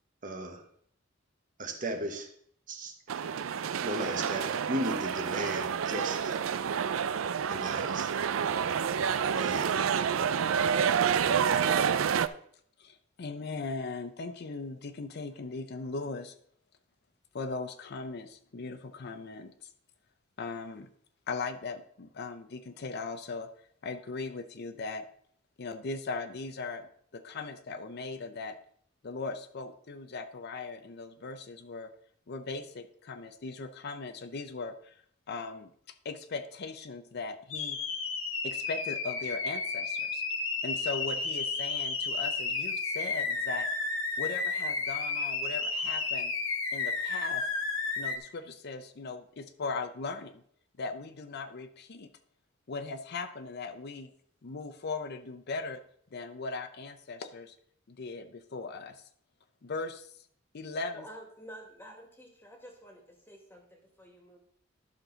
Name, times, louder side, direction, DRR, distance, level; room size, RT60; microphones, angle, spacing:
voice 1, 0.2-0.6 1.6-2.3 2.7-2.9 3.8-6.4 7.5-8.1 9.3-9.8, right 1 dB, 40° right, 5 dB, 1.2 m, -36 dB
sound 1, 3.1-12.3, right 7 dB, 90° right, 0.4 m, -28 dB
voice 2, 12.8-16.3 17.3-19.7 20.4-20.9 21.3-23.5 23.8-25.0 25.6-28.6 29.0-31.9 32.3-37.8 38.4-40.2 40.6-43.7 44.2-46.3 46.7-47.5 48.0-50.4 50.8-52.1 52.7-54.1 54.4-55.8 56.1-57.6 57.9-59.0 59.6-60.3 60.5-61.1, left 3 dB, 55° left, 9 dB, 0.6 m, -39 dB
sound 2, 37.5-48.2, left 4 dB, 85° left, 1.4 m, -32 dB
voice 3, 60.9-64.4, equal, 10° left, 2 dB, 1.8 m, -50 dB
11.5 x 6.0 x 3.9 m, 0.62 s
head